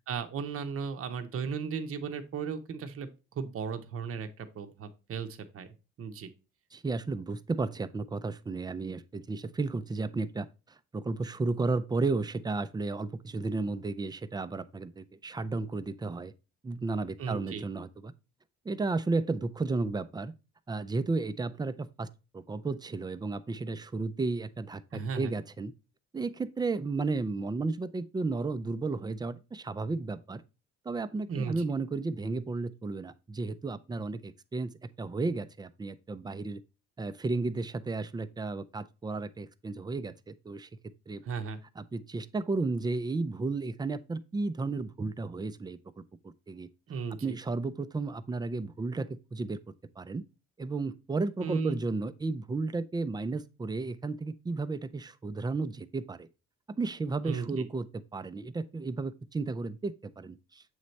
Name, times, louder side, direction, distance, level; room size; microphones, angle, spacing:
voice 1, 0.1-3.1 3.4-5.7 6.0-6.3 17.2-17.6 24.9-25.3 31.3-31.6 41.2-41.6 46.9-47.2 51.4-51.8 57.2-57.7, right 6 dB, 45° right, 0.7 m, -35 dB
voice 2, 6.7-10.5 10.9-16.3 16.6-18.1 18.7-20.3 20.7-22.1 22.3-25.7 26.1-30.4 30.9-36.6 37.0-40.7 41.1-41.2 41.8-46.7 47.2-49.6 50.0-50.2 50.6-56.3 56.8-60.6, right 3 dB, 15° right, 0.4 m, -33 dB
7.2 x 3.2 x 4.0 m
cardioid pair, 90°, 30 cm